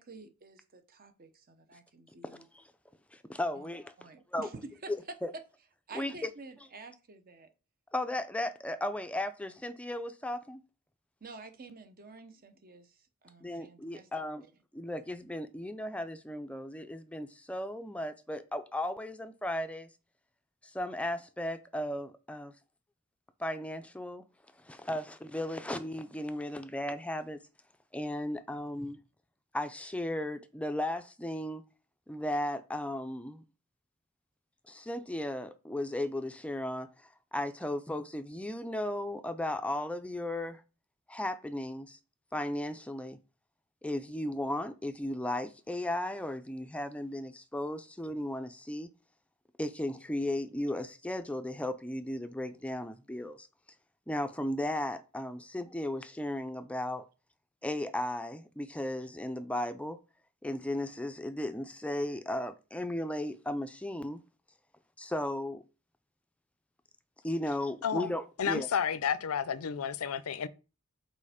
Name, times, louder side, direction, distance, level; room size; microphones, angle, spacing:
voice 1, 0.0-2.5 3.5-3.7 4.0-4.9 5.9-7.5 11.2-14.1 14.4-14.5, right 3 dB, 40° right, 0.9 m, -49 dB
voice 2, 2.2-2.6 3.1-3.9 4.3-4.5 4.9-5.3 5.9-6.3 7.9-10.6 13.4-14.4 14.7-19.9 20.6-22.5 23.4-24.2 24.6-27.4 27.9-29.0 29.5-31.6 32.1-33.4 34.7-36.9 37.3-40.6 41.1-42.0 42.3-43.2 43.8-48.9 49.6-53.5 54.1-57.1 57.6-60.0 60.4-64.2 65.0-65.6 67.2-68.7, left 1 dB, 5° left, 0.4 m, -35 dB
voice 3, 67.8-68.1 68.4-70.5, left 7 dB, 80° left, 0.5 m, -31 dB
5.4 x 4.3 x 4.9 m
head